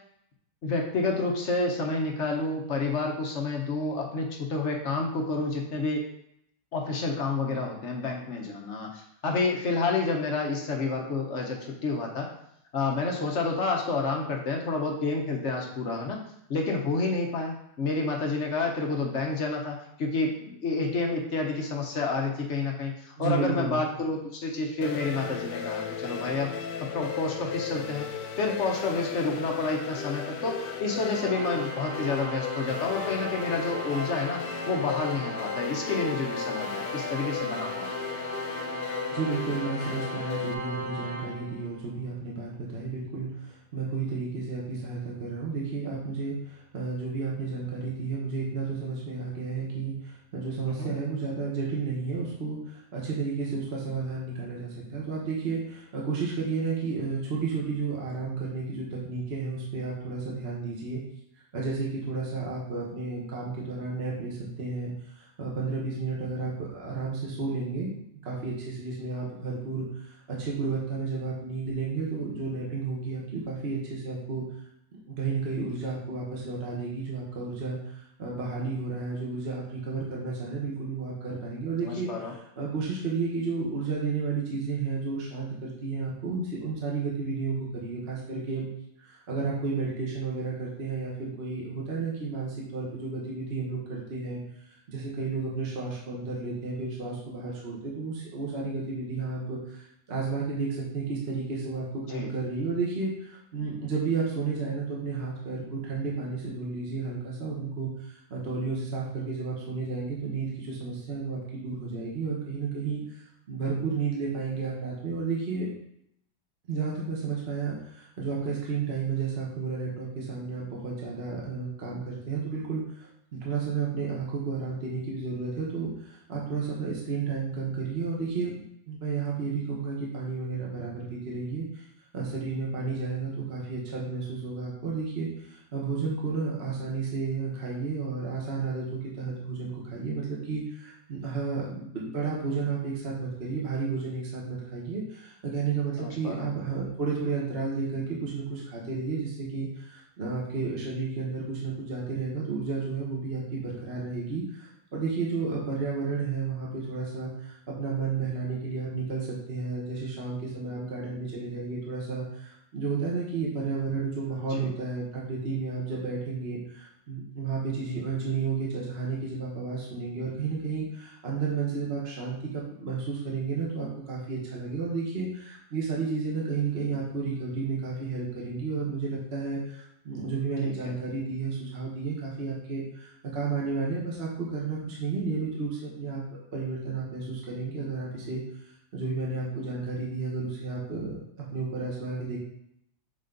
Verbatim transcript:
व्यक्तिगत रूप से समय निकालूँ, परिवार को समय दूँ, अपने छूटे हुए काम को करूँ, जितने भी ऑफ़िशियल काम वग़ैरह होते हैं, बैंक में जाना। अभी फ़िलहाल ही जब मेरा इस रविवार को अ, जब छुट्टी हुआ था अ, मैंने सोचा तो था आज तो आराम करते हैं, थोड़ा बहुत गेम खेलते हैं आज पूरा, है ना? लेकिन हो ही नहीं पाया। मेरी माताजी ने कहा तेरे को तो बैंक जाना था क्योंकि ए एटीएम इत्यादि की समस्या आ रही थी कहीं न कहीं और जी, अगर मैं बिल्कुल। बात करूँ दूसरी चीज़ फिर मेरी माताजी ने कहा कि चलो भाई अब अब तो पोस्ट ऑफ़िस चलते हैं। फिर पोस्ट ऑफ़िस पे रुकना पड़ा इतना समय तक, तो इस वज़ह से भी मैं बहुत ही ज़्यादा व्यस्त हो जाता हूँ और कहीं न कहीं मेरा जो ऊर्जा है ना, वो बहाल नहीं हो पाता है। इसके लिए मुझे भी सलाह दें, किस तरीके से बना पाऊँ? जी, बिल्कुल, मैं समझ पाया जो भी आपने जानकारी दी और जो भी आपने बात बताई, बिल्कुल मैं पूरी तरीके से आपकी सहायता कर रहा हूँ। देखिए, आप मुझे अ, जो भी आपने जानकारी दी है, मुझे इतना तो समझ में आ गया है कि जो हुँ, समस्या हुँ। है, वो ज़्यादा जटिल नहीं है, उसको अच्छे तरीके से उसका समाधान निकाला जा सकता है। तो आप देखिए अ, कोशिश करिए ना कि अ, छोटी-छोटी जो आराम करने की जो तकनीकें हैं, उस पे आप थोड़ा-सा ध्यान दीजिए। अ, जैसे कि थोड़ा-सा आप अपने काम के दौरान नैप ले सकते हैं। अ, पंद्रह बीस मिनट अगर आप आराम से सो लेंगे, काफ़ी अच्छे से जिसमें आप भरपूर अच्छे गुणवत्ता में जब आप नींद लेंगे तो जो नैपिंग होगी आपकी वो काफ़ी अच्छे से आपको कहीं न कहीं ऊर्जा आपको वापस लौटा देगी। जो आपका ऊर्जा अ, बहाली हो रहा है, जो ऊर्जा आप रिकवर करना चाह रहे हैं, बिल्कुल वो आप कर पाएँगे। और समझ देखिए पा रहा हूँ। अ, कोशिश करिए कि जो ऊर्जा देने वाली चीज़ें हैं, जो शांत करती हैं आपको, उनसे उन सारी गतिविधियों को करिए। ख़ास करके अगर आप कोई मेडिटेशन वगैरह करते हैं या फिर कोई होता है ना कि मानसिक तौर पे जो गतिविधि हम लोग करते हैं, जैसे कई लोग अपने श्वास को अंदर लेते हैं, फिर श्वास को बाहर छोड़ते हैं, तो उस वो सारी गतिविधियाँ आप आज़मा के देख सकते हैं, किस तरीके से वो आपको काम जी, कर रही है। और देखिए उम, जब भी आप सोने जाएँ ना, तो अपने हाथ-पैर को ठंडे पानी से धुल लीजिए हल्का-सा और उनको अ, तौलियों से साफ करके जब आप सोने जाएँगे, तो नींद की जो समस्या है, वो आपकी दूर हो जाएगी और कहीं न कहीं भरपूर नींद ले पाएँगे आप रात में। और देखिए जहाँ तक मैं समझ पाया, जो आपका स्क्रीन टाइम है, जैसा आपने बोला लैपटॉप के सामने आप बहुत ज़्यादा अ, काम करते हैं, तो बिल्कुल थोड़ा-सा ना अपने आँखों को आराम देने की भी ज़रूरत है, तो आप थोड़ा-सा अपना स्क्रीन टाइम कम करिए। और देखिए, मैं यहाँ पे ये भी कहूँगा कि पानी वगैरह बराबर पीते रहिए। अ, शरीर में पानी जाएगा तो काफ़ी अच्छा भी महसूस होगा आपको। और देखिए अ, भोजन को ना आसानी से अ, खाइए और आसान आदतों के तहत भोजन को खाइए, मतलब कि हाँ, ब बड़ा भोजन आप एक साथ मत करिए, भारी भोजन एक साथ मत खाइए। कहने का मतलब समझ कि पा रहा हूँ। आप हाँ, थोड़े-थोड़े अंतराल देकर के कुछ न कुछ खाते रहिए, जिससे कि आपके शरीर के अंदर कुछ न कुछ जाते रहेगा, तो ऊर्जा जो है वो भी आपकी बरकरार रहेगी। और देखिए जो अ, पर्यावरण है, वहाँ पे थोड़ा-सा अपना मन बहलाने के लिए आप निकल सकते हैं। जैसे शाम के समय आप गार्डन में चले जाइए, थोड़ा-सा जो होता है ना कि पर्यावरण जो माहौल जी, होता है, प्रकृति में आप जब बैठेंगे, उम, वहाँ पे चिची अ, चिड़ियों के चहचहाने की जब आप आवाज़ सुनेंगे और कहीं न कहीं अंदर मन से जब आप शांति का महसूस करेंगे ना, तो आपको काफ़ी अच्छा लगेगा। और देखिए ये सारी चीज़ें ना कहीं न कहीं आपको रिकवरी में काफ़ी हेल्प करेंगी और मुझे लगता है उम, जो भी मैंने ठीक है। जानकारी दी है, सुझाव दिए, काफ़ी आपके अ, काम आने वाले हैं। बस आपको करना कुछ नहीं है, नियमित रूप से अपने आप परिवर्तन आप महसूस करेंगे। अगर आप इसे जो भी मैंने आपको जानकारी दी है, अगर उसे आप अ, अपने ऊपर आज़मा के देख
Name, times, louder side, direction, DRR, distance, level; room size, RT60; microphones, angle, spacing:
voice 1, 0.6-6.1 6.7-12.3 12.7-16.2 16.5-26.5 26.8-28.1 28.4-37.9 50.8-50.9 81.8-82.3 102.1-102.3 146.0-146.6 164.6-164.7 180.6-180.7, left 3 dB, 50° left, 1 dB, 0.9 m, -29 dB
voice 2, 23.2-23.8 39.1-61.0 61.5-64.9 65.2-67.9 68.2-74.4 75.1-88.7 89.0-94.4 94.9-115.7 116.7-131.8 132.1-186.2 186.5-188.4 188.9-192.4, right 4 dB, 35° right, -4 dB, 1.3 m, -32 dB
sound 1, 24.8-40.5, left 8 dB, 70° left, 1.1 m, -35 dB
Organ, 31.1-41.9, equal, 70° right, 3.0 m, -37 dB
7.0 x 4.2 x 3.9 m, 0.74 s
omnidirectional pair, 2.1 m